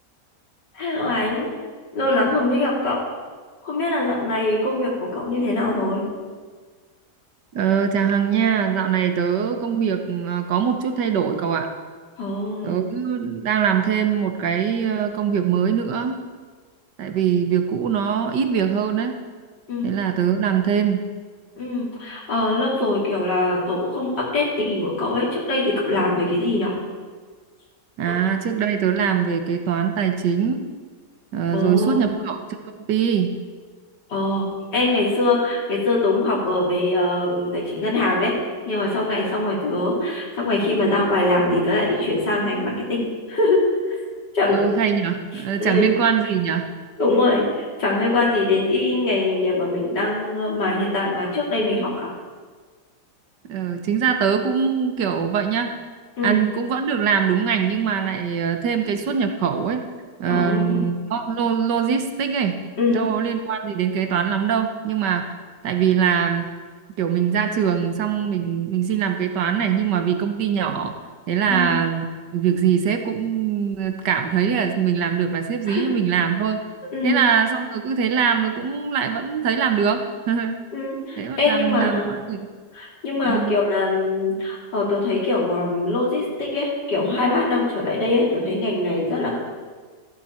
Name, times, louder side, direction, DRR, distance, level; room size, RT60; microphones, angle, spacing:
voice 1, 0.7-1.6 1.9-3.0 3.6-6.0 12.2-12.8 19.7-19.9 21.6-26.7 28.1-28.2 31.5-32.1 34.1-34.5 34.7-38.3 38.6-44.0 44.3-44.7 45.6-45.9 47.0-52.1 56.2-56.4 60.3-60.8 62.8-63.0 71.5-71.8 75.7-75.9 76.9-77.2 80.7-82.1 82.7-89.4, left 2 dB, 90° left, -5 dB, 3.4 m, -22 dB
voice 2, 7.5-11.7 12.6-16.2 17.0-19.2 19.8-21.0 28.0-30.6 31.3-32.4 32.9-33.3 44.5-46.7 53.5-55.7 56.2-59.8 60.2-62.5 62.9-65.3 65.6-66.5 67.0-70.9 71.3-76.6 77.0-80.5 81.2-82.5 83.2-83.6, right 7 dB, 85° right, 5 dB, 1.7 m, -22 dB
14.5 x 11.0 x 4.4 m, 1.5 s
omnidirectional pair, 1.8 m